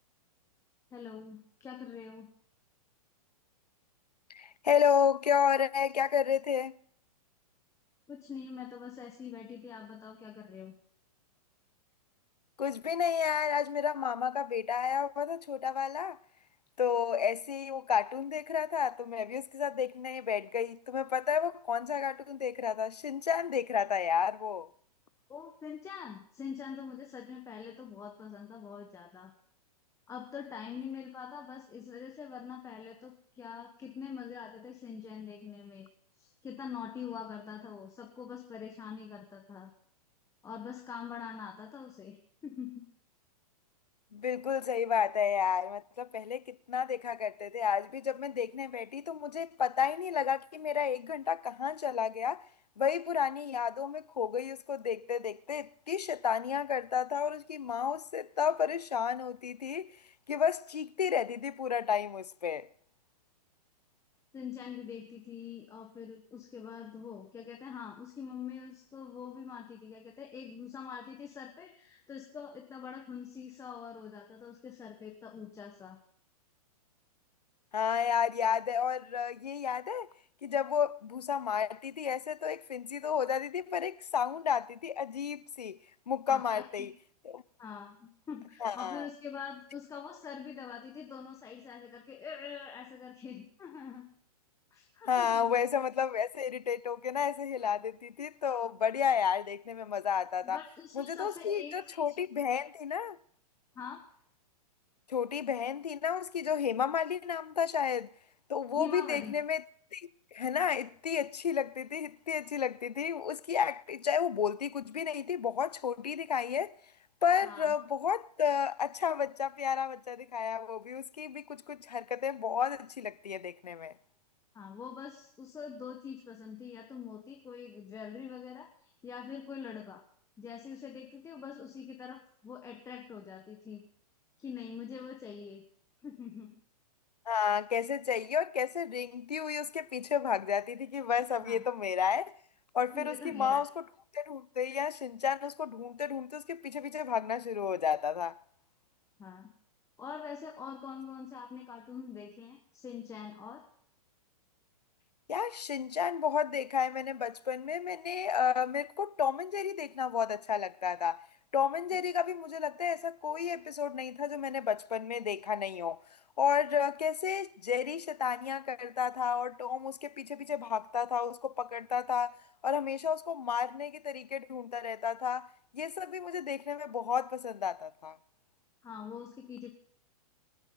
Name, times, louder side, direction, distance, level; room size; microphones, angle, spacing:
voice 1, 0.9-2.3 8.1-10.7 25.3-29.3 30.1-35.9 36.2-39.7 40.4-42.2 42.4-42.9 64.3-76.0 86.3-86.9 87.6-94.1 94.7-95.6 97.6-97.7 100.4-102.2 103.7-104.0 108.8-109.3 117.4-117.7 124.5-130.0 130.4-133.8 134.4-135.6 136.0-136.6 141.4-141.6 142.9-143.6 149.2-149.5 150.0-153.6 178.8-179.7, left 7 dB, 15° left, 1.3 m, -44 dB
voice 2, 4.3-6.8 12.6-16.2 16.8-24.7 44.1-52.4 52.8-59.9 60.3-62.7 77.7-80.1 80.4-85.8 86.1-86.9 87.2-87.4 88.6-89.0 95.1-100.6 100.9-103.2 105.1-108.1 108.5-109.6 109.9-116.7 117.2-123.9 137.3-142.3 142.7-143.8 144.1-148.4 155.3-161.3 161.5-166.0 166.4-175.5 175.7-178.2, left 8 dB, 90° left, 0.5 m, -32 dB
24.5 x 8.9 x 3.9 m
hypercardioid pair, 120°, 20 cm